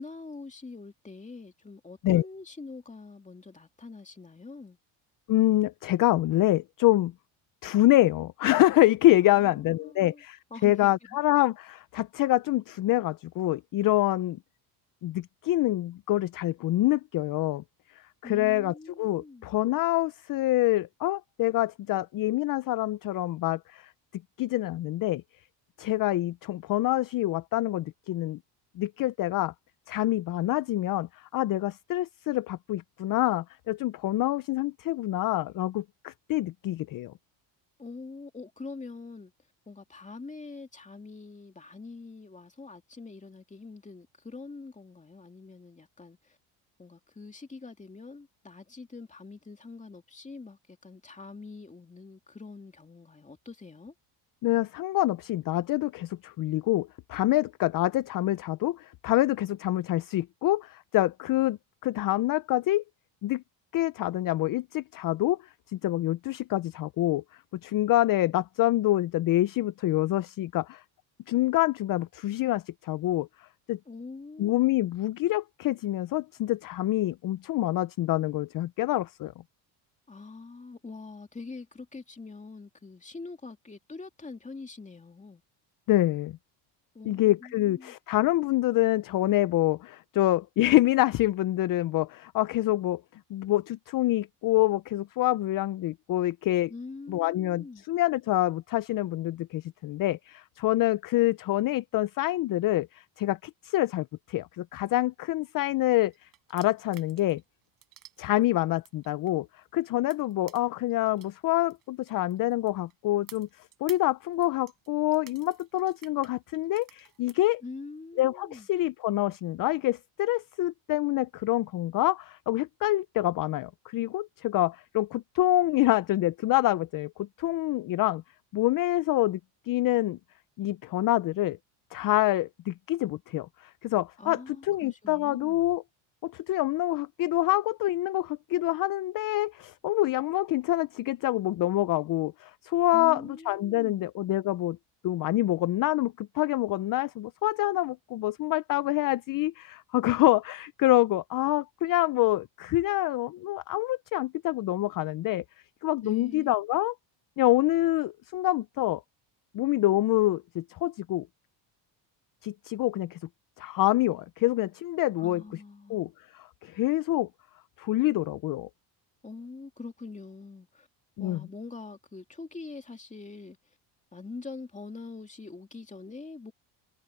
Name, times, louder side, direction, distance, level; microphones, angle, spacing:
voice 1, 0.0-4.8 9.2-10.2 10.5-11.2 18.2-19.5 37.8-39.3 39.7-46.4 46.8-53.9 73.9-74.5 80.1-85.4 86.9-87.9 96.7-97.8 117.6-118.7 134.2-135.6 142.9-144.1 156.0-156.5 165.2-166.0 169.2-170.9 171.2-173.6 174.1-176.5, left 3 dB, 15° left, 2.7 m, -44 dB
voice 2, 5.3-7.1 7.6-14.4 15.0-17.6 18.2-23.9 24.4-25.2 25.8-28.4 28.8-29.5 29.9-37.1 54.4-62.8 63.2-63.4 63.7-65.4 65.7-67.2 67.6-70.8 71.3-73.3 73.7-73.8 74.4-79.3 85.9-86.4 87.0-93.0 93.3-96.7 97.1-106.1 106.5-107.4 108.2-109.5 109.7-113.5 113.8-117.6 118.2-128.2 128.5-129.4 129.7-130.2 130.6-131.6 131.9-133.5 133.8-135.8 136.2-144.8 145.0-155.4 155.8-156.9 157.4-159.0 159.5-161.3 162.4-163.2 163.6-165.4 165.9-166.1 166.3-167.3 167.8-168.7 171.2-171.5, left 16 dB, 45° left, 0.6 m, -26 dB
sound 1, 105.9-109.6 110.1-112.9 113.3-117.5, right 10 dB, 45° right, 4.2 m, -53 dB
cardioid pair, 120°, 49 cm